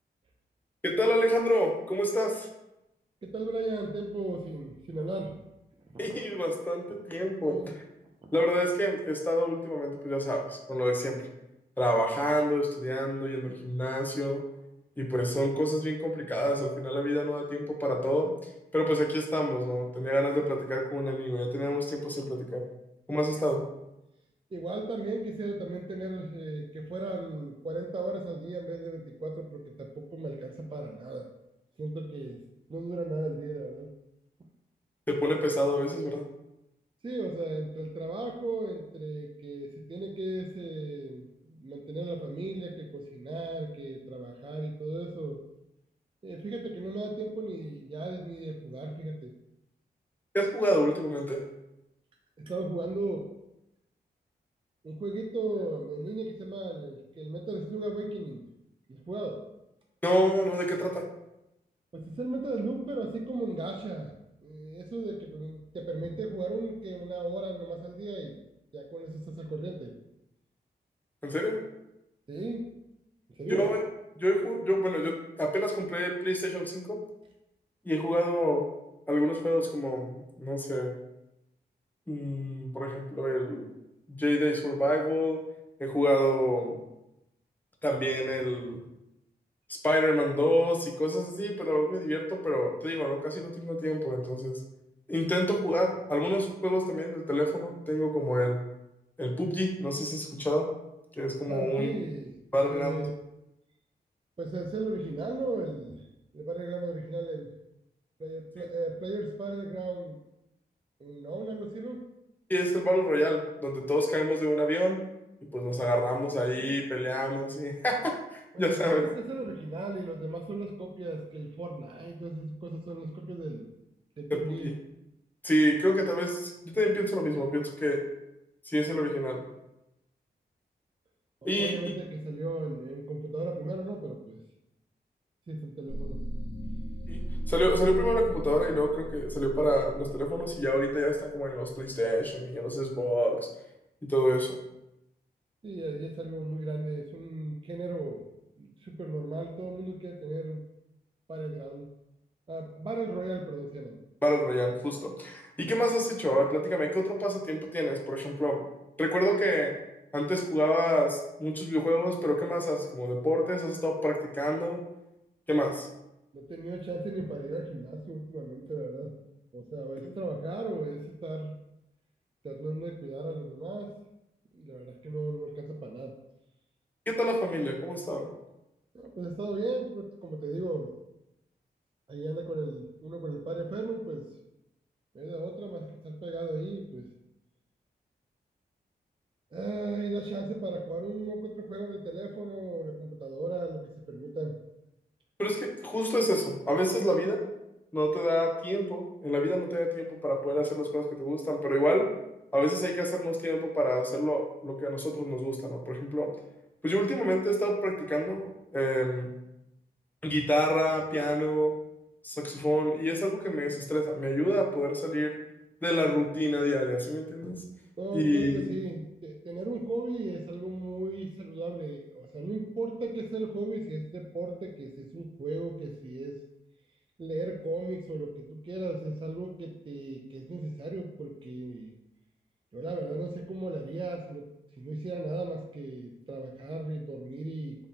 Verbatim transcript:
¿Qué tal, Alejandro? ¿Cómo estás? ¿Qué tal, Brian? Tiempo sin, sin hablar. Y bastante tiempo. La verdad es que he estado últimamente, pues ya sabes, con lo de siempre. Trabajando, estudiando, yendo al gimnasio. Y pues son cosas bien complicadas. Al final la vida no da tiempo para todo. Pero pues aquí estamos, ¿no? Tenía ganas de platicar con un amigo. Ya teníamos tiempo sin platicar. ¿Cómo has estado? Igual también quisiera también tener eh, que fueran cuarenta horas al día en vez de veinticuatro, porque tampoco me alcanza para nada. Siento que no dura nada el día, ¿verdad? Te pone pesado a veces, ¿verdad? Sí, o sea, entre el trabajo, entre que se tiene que eh, mantener a la familia, que cocinar, que trabajar y todo eso. Eh, fíjate que no me da tiempo ni ya ni de jugar, fíjate. ¿Qué has jugado últimamente? He estado jugando un jueguito en línea que se llama el, el Metal Slug Awakening. ¿Lo has jugado? No, no, ¿de qué trata? Pues es el Metal Slug, pero así como en gacha. Eh, eso de que te permite jugar un, que una hora nomás al día y ya con eso estás al corriente. ¿En serio? ¿Sí? ¿En Yo, serio? yo, he ju- yo, bueno, yo apenas compré el PlayStation cinco y he jugado algunos juegos como, no sé, mm, por ejemplo, el J-Day Survival, he jugado también el Spider-Man dos y cosas así, pero me divierto, pero te digo, no, casi no tengo tiempo, entonces intento jugar algunos juegos también del teléfono, tengo como el, el P U B G, no sé si has escuchado, que es como un PUBG, Battleground. eh, pues es el original, ¿no? El, el Battleground original, el Player, Play- eh, Players Battleground, no, una cosa así, ¿no? Y es el Battle Royale, donde todos caemos de un avión y pues nos agarramos ahí, peleamos y Pues ya ese, sabes. ese es el original y los demás son las copias, que el Fortnite, todas esas cosas son las copias del, del El P U B G. P U B G. Sí, creo que tal vez, yo también pienso lo mismo, pienso que sí es el original. Y, Obviamente y, que salió en, en computadora primero, ¿no? Pero pues sí es el teléfono. y salió, salió primero la computadora y luego creo que salió para los teléfonos y ya ahorita ya está como en los PlayStation y en los Xbox y todo eso. Sí, ya, ya es algo muy grande, es un género súper normal, todo el mundo quiere tener un Battleground. Ah, Battle Royale, perdón, se llama. Battle Royale, justo. ¿Y qué más has hecho? A ver, platícame, ¿qué otro pasatiempo tienes? Por ejemplo, recuerdo que antes jugabas muchos videojuegos, pero ¿qué más haces? ¿Como deportes? ¿Has estado practicando? ¿Qué más? No he tenido chance ni para ir al gimnasio últimamente, la verdad. O sea, o es trabajar o es estar tratando de cuidar a los demás. Y la verdad es que no, no alcanza para nada. ¿Qué tal la familia? ¿Cómo está? No, pues he estado bien, pues, como te digo, ahí anda con el, uno con el padre enfermo, y pues no hay de otra más que estar pegado ahí, pues. Ay, da chance para jugar un o otro juego de teléfono, de computadora, lo que se permita. Pero es que justo es eso. A veces la vida no te da tiempo, en la vida no te da tiempo para poder hacer las cosas que te gustan, pero igual a veces hay que hacernos tiempo para hacer lo, lo que a nosotros nos gusta, ¿no? Por ejemplo, pues yo últimamente he estado practicando eh, guitarra, piano, saxofón, y es algo que me desestresa, me ayuda a poder salir de la rutina diaria, ¿sí me entiendes? No, fíjate que Y sí, te- tener un hobby es algo muy saludable. O sea, no importa qué sea el hobby, si es deporte, que si es un juego, que si es leer cómics o lo que tú quieras, es algo que, te, que es necesario porque yo la verdad no sé cómo le haría si no, si no hiciera nada más que trabajar y dormir y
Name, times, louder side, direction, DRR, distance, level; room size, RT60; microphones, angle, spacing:
voice 1, 0.8-2.5 6.0-7.6 8.3-11.3 11.8-14.4 15.0-18.3 18.7-22.6 23.1-23.6 35.1-36.2 50.3-51.4 60.0-61.0 71.2-71.6 73.5-73.8 74.2-77.0 77.8-78.6 79.1-80.9 82.1-83.7 84.1-85.4 85.8-86.8 87.8-88.8 89.7-94.6 95.1-98.6 99.2-100.7 101.2-101.9 102.5-103.0 112.5-115.0 115.5-119.1 124.3-124.7 125.4-128.0 128.6-129.4 131.4-131.8 137.1-143.4 144.0-144.6 154.2-158.7 159.0-159.7 160.1-164.8 165.5-165.9 177.1-178.3 195.4-197.4 197.9-202.1 202.5-206.3 206.8-209.3 210.2-211.7 212.2-215.3 215.8-217.6 218.1-218.6, equal, 10° left, 1 dB, 0.8 m, -28 dB
voice 2, 3.2-5.4 5.9-6.0 7.4-7.7 8.2-8.3 23.3-23.6 24.5-31.3 31.8-32.4 32.7-33.9 37.0-45.4 46.2-49.3 52.4-53.3 54.8-58.5 58.9-59.4 61.9-64.1 64.4-68.4 68.7-69.9 72.3-72.7 73.3-73.7 101.5-102.4 102.7-103.1 104.4-106.1 106.3-107.5 108.2-110.2 111.0-112.1 116.5-116.7 118.5-123.7 124.2-124.7 131.5-134.4 135.5-136.2 145.6-148.2 148.6-150.6 151.3-151.9 152.5-154.0 166.3-169.1 169.5-171.5 172.4-174.0 174.5-176.1 178.9-180.9 182.1-184.3 185.1-187.1 189.5-194.5 218.0-226.4 227.2-232.0 232.7-234.5 234.8-237.9, right 2 dB, 30° right, 1 dB, 0.5 m, -36 dB
sound 1, 135.9-141.9, right 1 dB, 80° left, 0.8 m, -36 dB
3.9 x 3.6 x 2.8 m, 0.88 s
cardioid pair, 80°, 18 cm